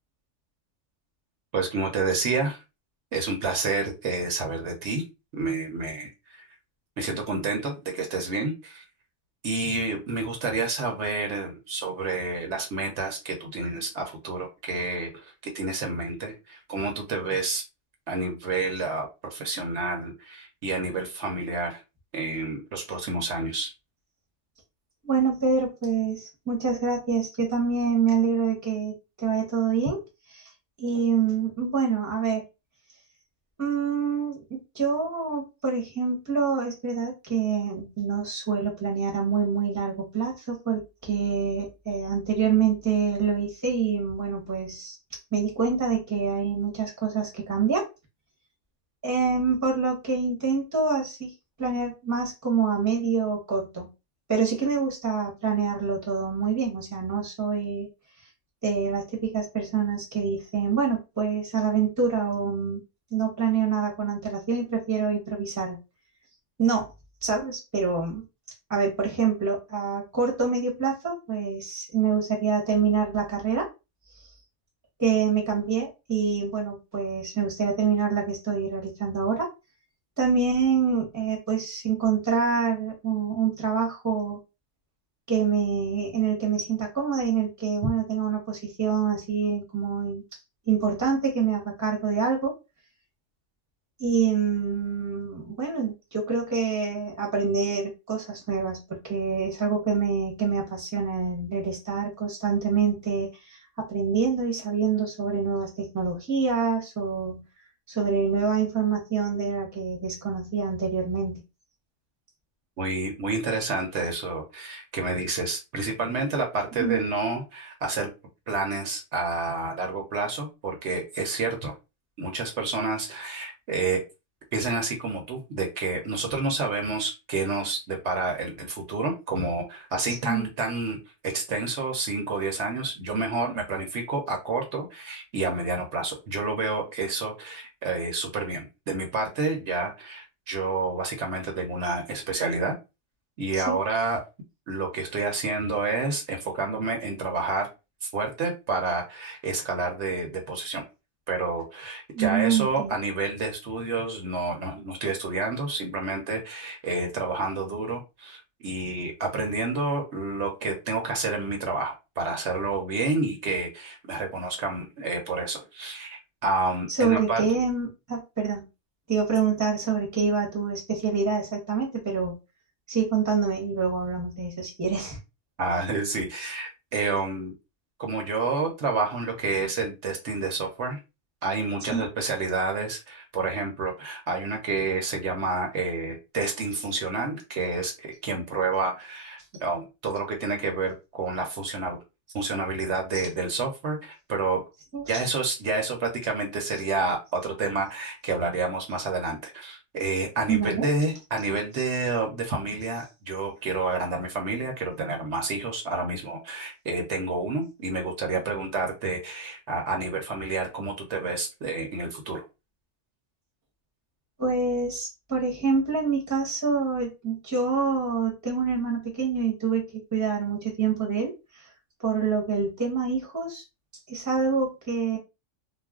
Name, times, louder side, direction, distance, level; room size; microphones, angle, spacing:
voice 1, 1.5-2.6 3.1-5.0 5.3-6.4 7.0-8.8 9.4-17.6 18.1-21.8 22.1-23.7 112.8-118.1 118.5-121.7 122.2-124.0 124.5-142.7 143.4-144.2 144.7-147.7 148.0-150.8 151.3-167.4 175.6-177.5 178.0-181.0 181.4-192.0 192.3-194.6 195.1-212.4, right 3 dB, 65° right, 1.0 m, -29 dB
voice 2, 25.0-30.0 30.4-30.5 30.8-32.4 33.6-45.0 45.3-47.9 49.0-51.3 51.6-53.9 54.3-57.9 58.6-62.8 63.1-65.8 66.6-66.9 67.2-68.2 68.7-73.7 75.0-79.5 80.2-84.4 85.3-90.2 90.7-92.5 94.0-107.4 107.9-111.4 116.8-117.0 130.3-130.5 143.6-143.8 152.1-152.9 166.9-168.6 169.1-172.4 172.9-175.2 181.9-182.1 193.1-193.3 194.9-195.2 200.5-200.9 214.4-219.8 220.1-221.3 222.0-223.6 224.1-225.2, right 6 dB, 15° right, 0.8 m, -26 dB
2.4 x 2.1 x 3.4 m
omnidirectional pair, 1.3 m